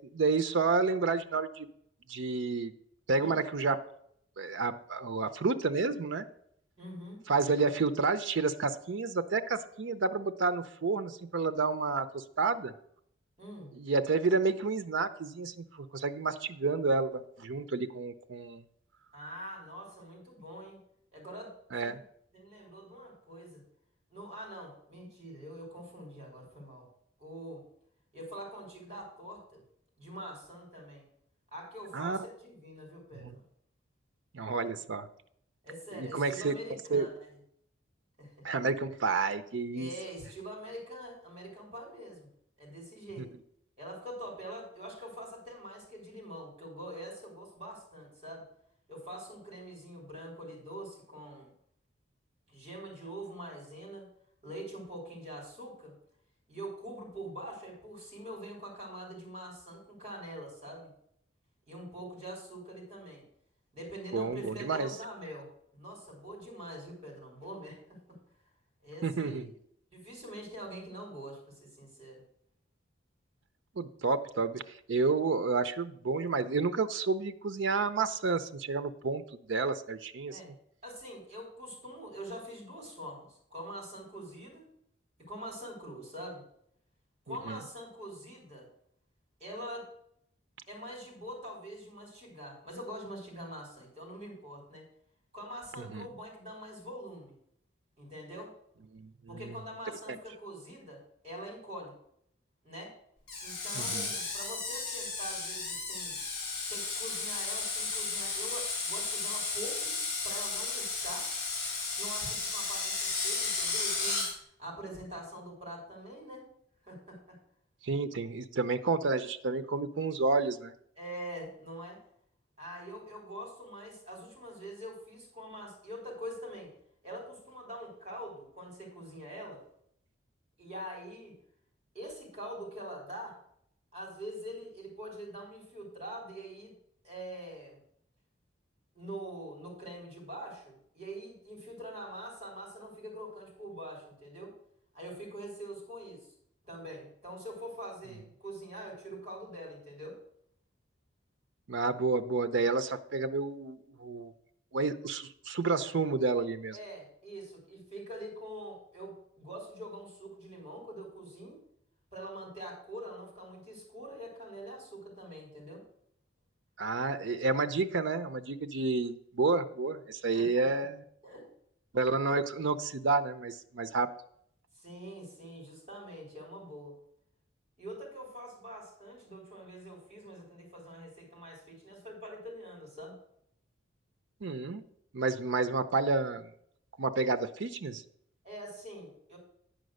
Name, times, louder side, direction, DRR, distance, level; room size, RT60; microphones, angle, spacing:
voice 1, 0.1-1.7 2.1-2.7 3.1-3.8 4.4-6.3 7.3-12.7 13.7-18.6 21.7-22.0 31.9-32.2 33.2-33.4 34.3-35.1 35.9-36.5 36.9-37.1 38.4-39.9 64.1-64.9 69.0-69.5 73.8-79.2 79.5-80.4 87.3-87.6 95.9-96.1 98.9-99.1 99.4-99.5 103.8-104.1 117.8-120.7 151.7-154.3 154.7-156.8 166.8-171.0 171.9-174.1 184.4-184.8 185.1-186.5 187.0-188.0, right 4 dB, 80° right, 11 dB, 0.5 m, -30 dB
voice 2, 6.8-7.2 13.4-13.7 19.1-20.8 21.1-21.5 21.8-21.9 22.3-23.6 24.1-26.9 27.2-27.6 28.1-29.6 30.0-31.0 31.5-33.4 35.6-37.1 38.2-38.3 39.7-42.3 42.6-43.3 43.8-48.5 48.9-51.5 52.5-54.1 54.4-55.9 56.5-60.9 61.7-63.2 63.7-65.5 65.7-68.2 68.8-69.4 69.9-72.2 80.3-80.5 80.8-84.7 85.3-86.4 87.3-88.7 89.4-89.9 90.7-94.8 95.3-97.3 98.0-98.5 99.3-101.9 102.6-102.9 103.4-106.2 106.6-109.9 110.2-111.3 112.0-114.3 114.6-116.4 116.8-117.4 121.0-122.0 122.6-126.7 127.0-129.6 130.6-131.3 131.9-133.4 133.9-136.7 137.0-137.8 138.9-144.5 144.9-146.3 146.6-150.1 156.7-161.6 162.1-165.8 170.3-170.8 171.2-171.4 174.7-176.9 177.8-183.1 188.4-189.4, equal, 35° right, -1 dB, 4.0 m, -44 dB
Screech, 103.3-114.3, left 3 dB, 55° left, 4.1 m, -34 dB
10.0 x 5.2 x 6.4 m, 0.69 s
head